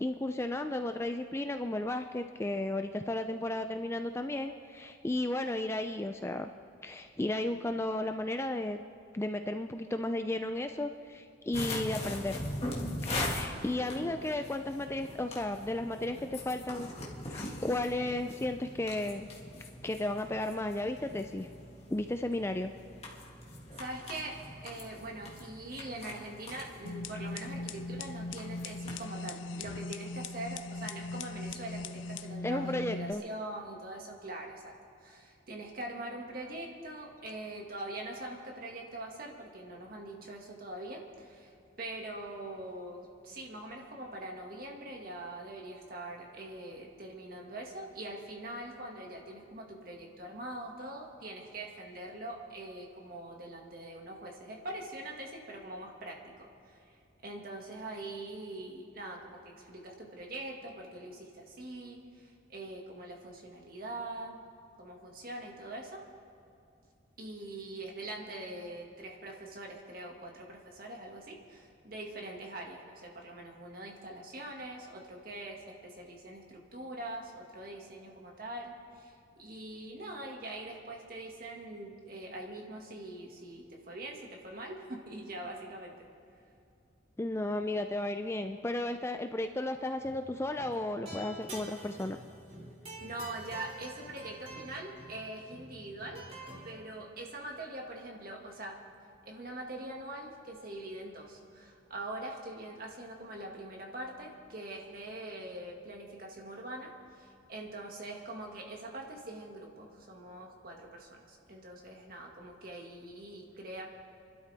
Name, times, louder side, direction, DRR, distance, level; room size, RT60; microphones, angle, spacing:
voice 1, 0.0-6.5 6.8-8.8 9.1-12.4 13.2-16.9 17.3-19.3 19.8-21.5 21.9-22.7 32.4-33.2 87.2-92.2, left 1 dB, 15° left, 7 dB, 0.3 m, -34 dB
sound 1, 11.5-29.0, left 1 dB, 30° left, 1.7 m, -41 dB
voice 2, 23.8-57.0 57.2-64.4 64.8-66.0 67.2-79.1 79.4-86.1 93.0-96.2 96.6-98.8 99.2-113.8, right 1 dB, 45° right, 0 dB, 1.9 m, -43 dB
gas stove, 26.9-33.1, left 2 dB, 75° left, 0.5 m, -40 dB
sound 2, 89.9-90.3 90.5-96.7, right 1 dB, 30° right, 2.2 m, -47 dB
27.0 x 12.0 x 3.4 m, 2.5 s
head